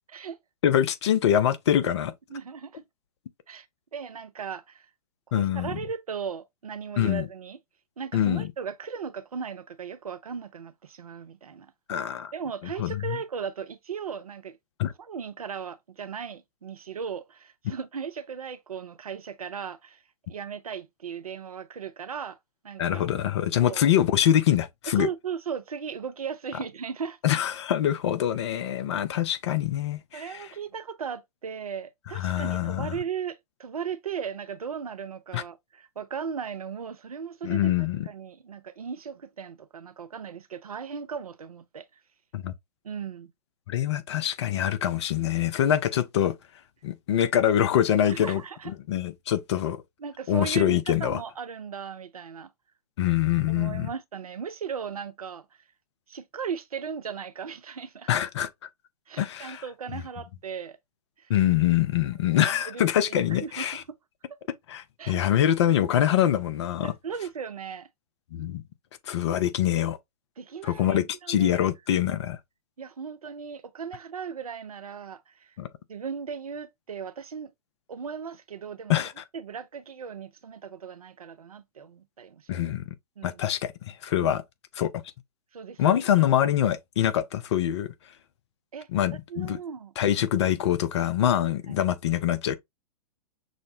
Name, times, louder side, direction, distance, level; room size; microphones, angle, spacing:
voice 1, 0.6-2.1 5.3-5.7 7.0-7.3 8.1-8.4 11.9-12.3 12.8-13.2 14.8-14.9 22.8-25.1 27.2-30.5 32.2-32.9 35.3-35.4 37.4-38.1 42.3-42.5 43.7-46.4 46.8-49.8 50.3-51.2 53.0-53.9 58.1-58.5 59.2-59.6 61.3-63.8 64.7-66.9 68.3-68.6 69.1-70.0 70.6-72.4 75.6-75.7 78.9-79.2 82.5-82.8 83.2-84.4 84.7-85.0 85.8-87.9 88.9-89.6 90.0-92.5, left 11 dB, 45° left, 0.5 m, -24 dB
voice 2, 2.3-2.8 3.5-3.7 3.9-4.9 5.3-7.6 8.0-11.7 12.3-14.6 15.0-20.0 20.3-22.4 22.6-23.1 23.6-23.8 25.0-27.2 30.1-42.0 42.8-43.3 48.1-48.7 50.0-52.5 53.5-55.5 56.1-58.1 59.1-60.8 61.2-61.3 62.3-62.9 63.4-64.0 65.0-65.2 66.8-67.9 69.2-69.4 70.4-71.7 72.8-75.6 75.9-77.5 77.9-79.0 79.3-82.6 83.2-83.4 84.2-84.3 85.5-86.0 88.7-88.9 89.3-89.9 90.2-90.3 91.7-91.8, right 7 dB, 70° right, 0.6 m, -37 dB
6.2 x 2.1 x 2.6 m
figure-of-eight pair, 110°, 19 cm